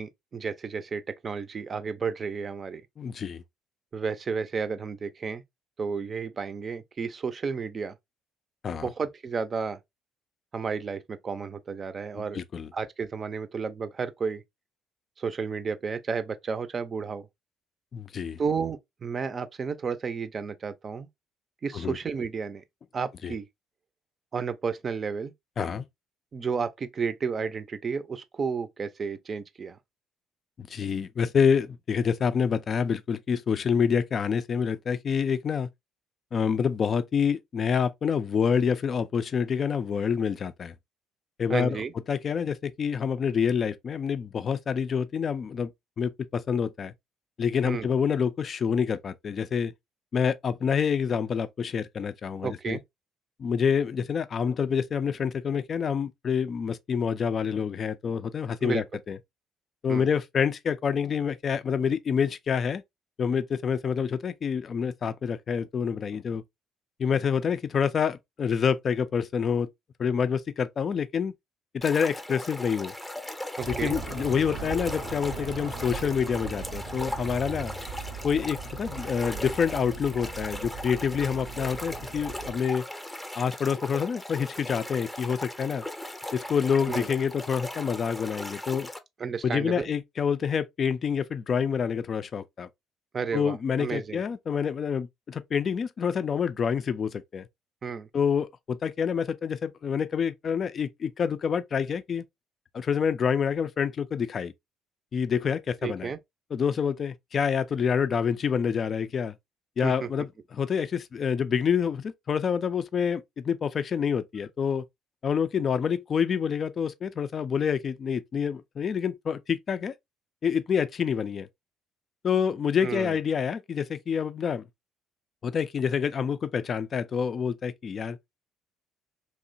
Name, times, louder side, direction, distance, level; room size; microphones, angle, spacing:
voice 1, 0.0-2.8 3.9-5.4 5.8-8.0 8.7-9.8 10.5-12.4 12.7-14.4 15.2-17.3 18.4-21.1 21.6-22.6 22.9-23.4 24.3-25.3 26.3-29.8 41.5-41.9 47.6-47.9 52.4-52.8 58.6-58.8 59.9-60.1 73.6-74.0 86.9-87.1 89.2-89.9 93.1-94.2 97.8-98.1 105.8-106.2 109.8-110.1 122.8-123.2, right 5 dB, 45° right, 0.4 m, -32 dB
voice 2, 3.0-3.4 8.6-8.9 12.3-12.7 17.9-18.4 21.7-22.0 23.2-23.3 25.6-25.8 30.6-35.7 36.3-40.7 41.4-41.8 42.1-45.7 46.0-46.9 47.4-49.7 50.1-52.8 53.4-59.2 59.8-62.8 63.2-66.4 67.0-69.7 70.0-71.3 71.7-72.9 73.7-77.7 78.2-82.9 83.4-85.8 86.3-88.9 89.4-92.7 93.3-97.5 98.1-102.2 102.7-104.5 105.1-106.1 106.5-109.3 109.8-110.3 110.6-114.8 115.2-119.9 120.4-121.5 122.2-124.6 125.4-128.2, left 7 dB, 50° left, 0.3 m, -27 dB
sound 1, 71.8-89.0, left 1 dB, 5° left, 0.6 m, -38 dB
sound 2, 73.6-82.6, right 5 dB, 85° right, 0.7 m, -39 dB
2.9 x 2.1 x 2.5 m
hypercardioid pair, 55°, 0 cm